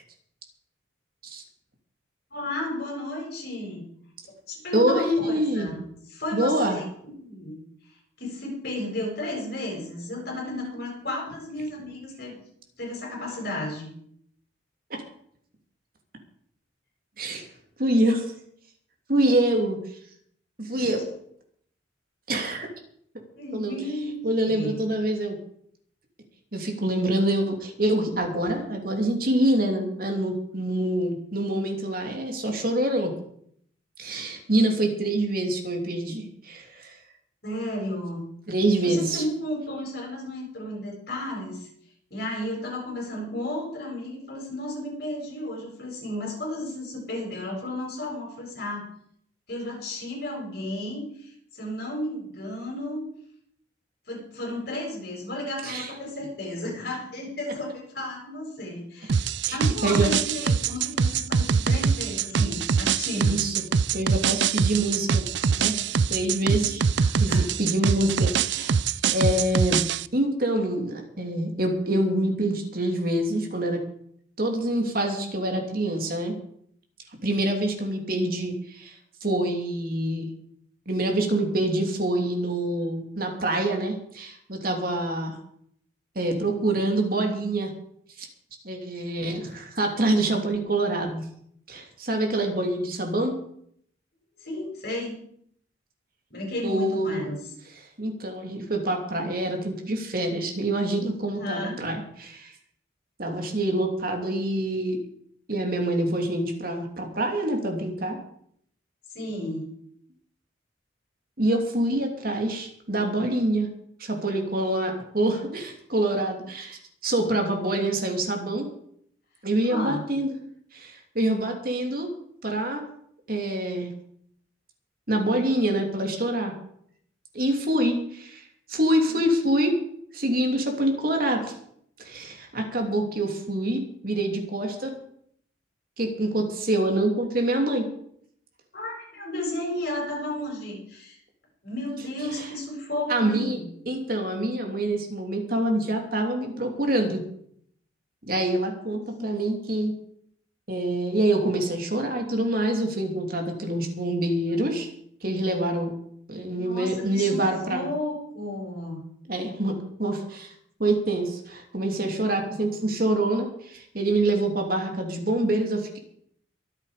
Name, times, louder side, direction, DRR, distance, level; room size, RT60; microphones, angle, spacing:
voice 1, 2.3-3.8 4.5-5.8 6.1-7.6 8.2-12.4 12.8-13.9 20.7-20.9 23.4-24.8 37.4-38.2 38.8-41.7 42.1-48.8 49.5-53.0 54.1-63.4 65.9-66.0 66.4-66.5 67.0-67.5 94.4-95.1 96.3-97.4 101.3-101.8 109.1-109.6 119.7-120.0 129.1-129.2 138.7-141.2 141.6-143.7 148.9-149.3 156.5-157.4 157.7-159.0, left 1 dB, 55° left, -1 dB, 7.5 m, -33 dB
voice 2, 4.7-5.8 6.3-6.8 14.9-15.0 17.2-17.5 17.8-18.2 19.1-19.8 20.6-21.0 22.3-22.7 23.5-23.7 24.2-25.4 26.5-33.1 34.0-37.0 38.5-39.2 55.6-55.9 59.4-59.6 59.8-60.1 63.2-63.5 63.9-65.3 65.6-65.8 66.1-66.8 67.2-68.8 69.1-69.8 70.1-73.8 74.4-76.3 77.2-78.9 79.2-80.3 80.9-85.4 86.1-87.7 88.2-88.3 88.6-91.2 91.7-93.4 96.6-97.2 97.8-102.5 103.2-105.0 105.5-108.2 111.4-113.7 114.0-118.7 119.4-120.3 120.7-122.1 122.4-122.8 123.3-123.9 125.1-126.5 127.3-129.7 130.1-131.5 132.0-134.9 136.0-137.9 142.4-142.5 143.1-143.6 143.9-147.2 148.3-149.9 150.7-154.9 155.2-155.9 156.3-157.9 159.3-160.5 160.8-166.0, right 1 dB, 50° right, 3 dB, 2.9 m, -26 dB
sound 1, 59.1-70.1, right 6 dB, 70° right, 0.5 m, -24 dB
24.5 x 8.2 x 5.1 m, 0.67 s
head